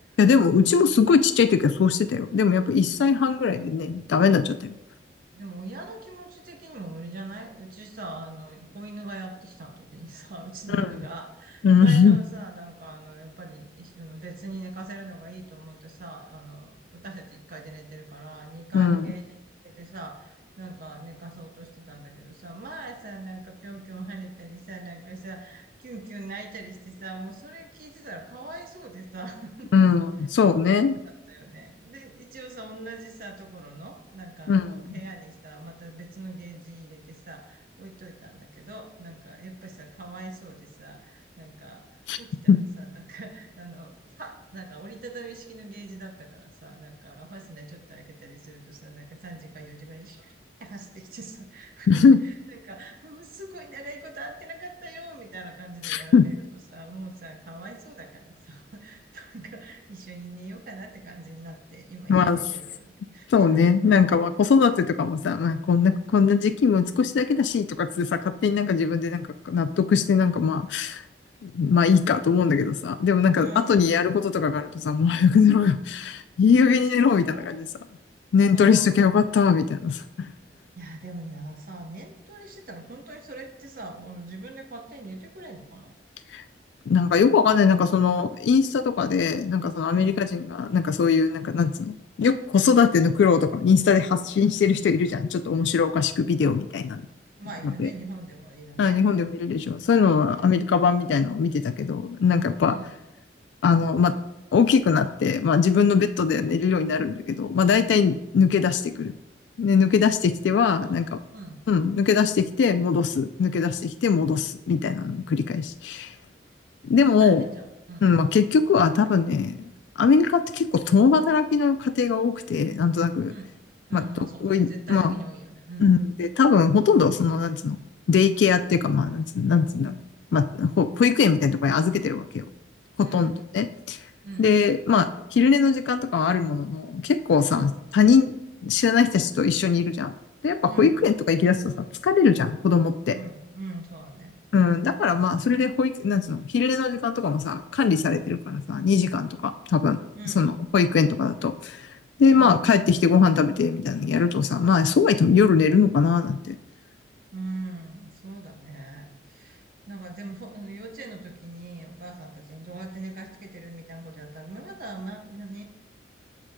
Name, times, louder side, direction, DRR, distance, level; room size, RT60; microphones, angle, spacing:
voice 1, 0.2-4.8 10.7-10.9 11.6-12.2 18.7-19.0 29.7-31.0 34.5-34.7 42.1-42.2 42.5-42.6 51.9-52.2 55.8-56.3 62.1-62.4 63.3-71.0 71.4-77.7 78.3-80.3 86.3-86.4 86.9-97.0 97.6-97.9 98.8-102.7 103.6-104.1 104.5-109.1 109.6-111.0 111.7-116.1 116.8-117.4 118.0-119.7 120.0-123.3 123.9-124.0 124.4-125.1 125.8-127.8 128.1-130.0 130.3-132.4 133.0-134.0 134.4-138.3 138.6-140.1 140.4-143.2 144.5-150.0 150.3-151.9 152.2-156.6, left 6 dB, 90° left, 10 dB, 0.3 m, -21 dB
voice 2, 5.3-19.2 19.6-29.7 30.6-30.8 31.3-50.3 50.6-56.4 56.7-63.6 73.4-73.9 76.9-77.6 78.5-79.1 80.8-85.9 89.9-90.2 97.4-99.4 100.3-100.5 102.7-102.9 110.6-111.6 117.0-117.6 117.9-118.2 123.3-123.5 123.9-125.9 133.0-133.4 134.2-134.5 137.5-137.7 140.7-141.1 143.1-144.3 150.1-150.7 152.2-152.7 157.3-165.6, right 2 dB, 50° right, 3 dB, 0.7 m, -41 dB
13.0 x 4.9 x 2.2 m, 0.92 s
head